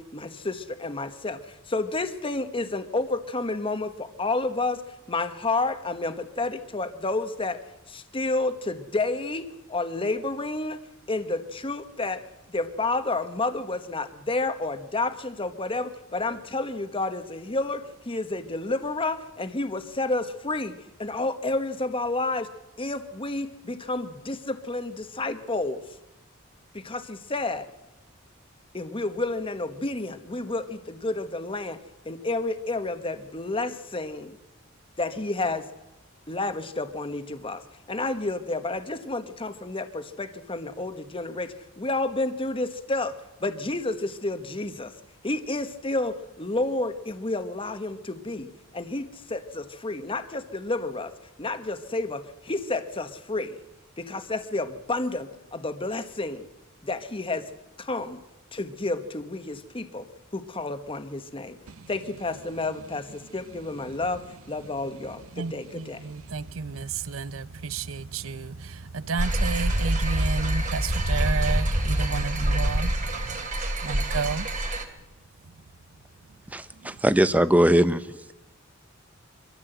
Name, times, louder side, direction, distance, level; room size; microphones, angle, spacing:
voice 1, 0.0-4.8 5.1-7.6 7.9-10.8 11.1-12.2 12.5-22.5 22.8-25.8 26.7-27.7 28.7-31.8 32.0-34.4 35.0-35.6 36.3-37.6 37.9-43.1 43.4-44.9 45.2-48.5 48.7-51.1 51.4-53.6 54.0-56.5 56.8-57.5 57.8-58.2 58.5-60.1 60.3-61.6 61.9-64.2 64.5-66.0, left 2 dB, 25° left, 1.2 m, -30 dB
voice 2, 65.4-72.9 73.8-74.5, right 4 dB, 80° right, 0.7 m, -31 dB
sound 1, 69.2-74.8, right 1 dB, 40° right, 2.7 m, -26 dB
voice 3, 76.5-78.3, right 1 dB, 5° right, 0.8 m, -21 dB
24.0 x 14.0 x 8.0 m
head